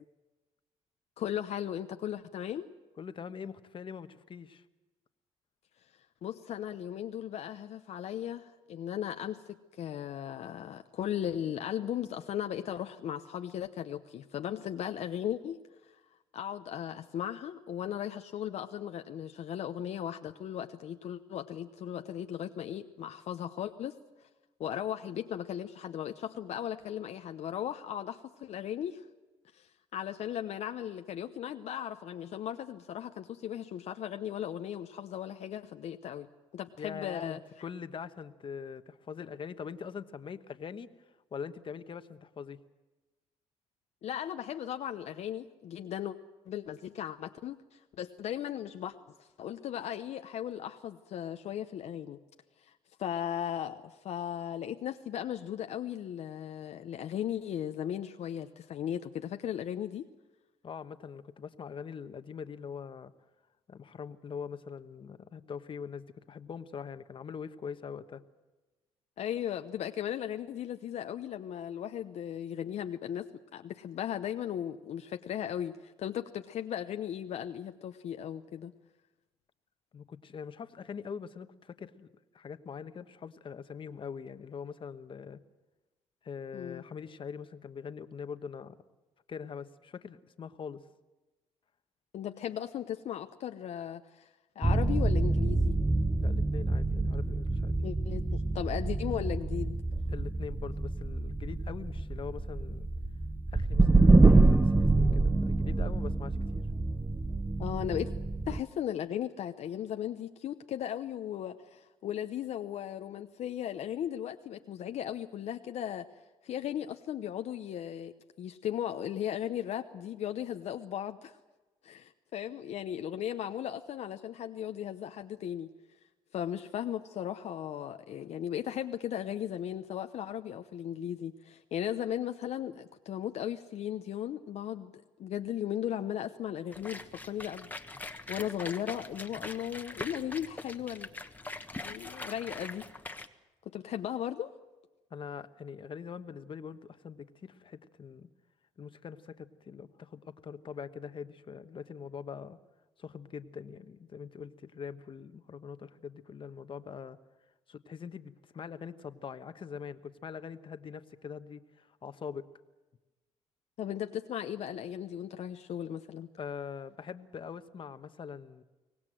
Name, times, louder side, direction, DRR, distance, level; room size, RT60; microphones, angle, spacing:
voice 1, 1.2-2.7 6.2-15.6 16.3-23.9 24.6-29.1 29.5-36.3 36.5-37.4 44.0-46.2 46.5-49.0 49.4-52.2 52.6-52.7 53.0-60.1 69.2-73.2 73.5-78.7 86.5-86.8 92.1-94.3 94.6-95.8 97.8-99.8 107.6-108.1 108.5-116.1 116.4-118.1 118.4-121.4 121.8-125.7 126.3-134.9 135.2-137.7 138.3-141.1 141.8-142.9 143.7-144.6 163.8-166.3, left 10 dB, 70° left, 6 dB, 0.8 m, -37 dB
voice 2, 3.0-4.6 36.8-40.9 41.3-42.6 60.6-63.1 63.7-68.2 79.9-82.1 82.3-85.4 86.2-88.7 89.3-90.8 96.2-97.7 100.1-102.9 103.5-106.6 145.1-148.3 148.8-152.6 153.0-157.2 157.7-162.4 166.4-168.6, left 6 dB, 45° left, 10 dB, 1.2 m, -43 dB
sound 1, 94.6-108.6, right 2 dB, 15° right, 0.7 m, -26 dB
sound 2, 136.7-143.3, left 2 dB, 15° left, 1.4 m, -43 dB
24.0 x 18.5 x 7.7 m, 1.1 s
cardioid pair, 85°, 12 cm